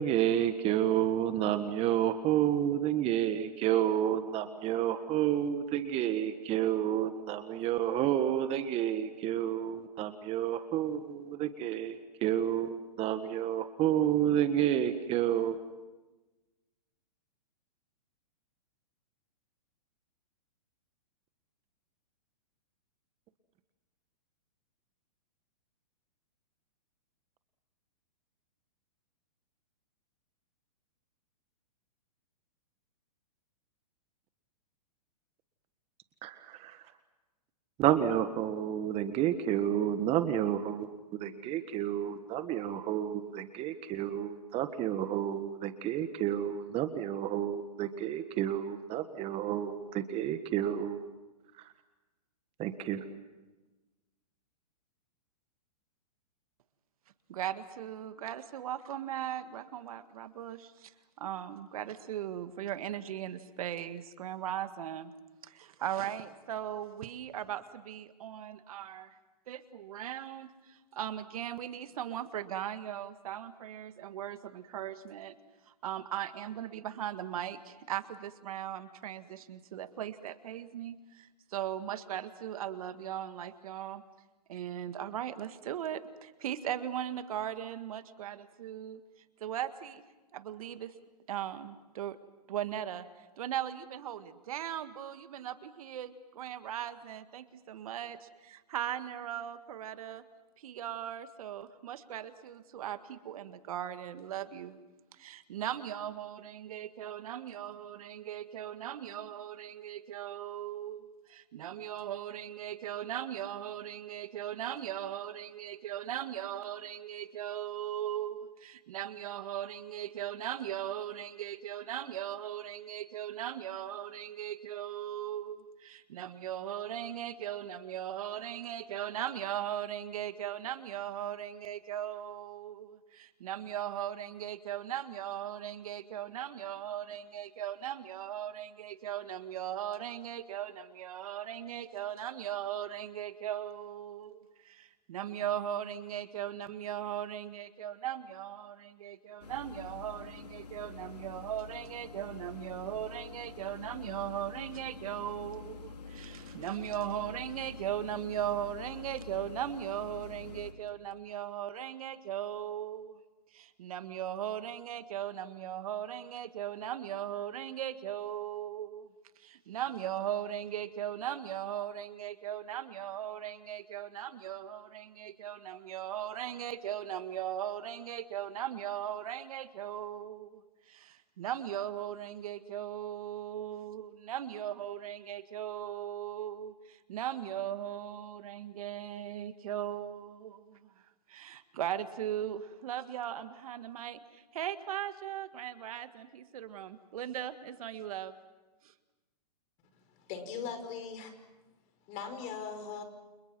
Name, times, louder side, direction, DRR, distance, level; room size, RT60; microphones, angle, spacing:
voice 1, 0.0-15.6 36.2-36.8 37.8-51.0 52.6-53.0, right 11 dB, 30° right, 10 dB, 1.6 m, -30 dB
voice 2, 57.3-65.1 65.4-69.2 69.5-75.4 75.7-84.0 84.5-89.0 89.4-90.0 90.3-90.9 91.3-92.2 92.5-100.2 100.6-104.8 105.1-163.2 163.5-169.1 169.4-190.9 191.3-198.3 198.8-198.9, right 11 dB, 60° right, 11 dB, 1.8 m, -38 dB
sound 1, 149.4-160.7, left 4 dB, 80° left, 3.8 m, -47 dB
voice 3, 200.0-201.4 202.1-203.0, left 6 dB, 35° left, 8 dB, 5.4 m, -40 dB
29.5 x 28.5 x 6.2 m, 1.1 s
hypercardioid pair, 125°, 20 cm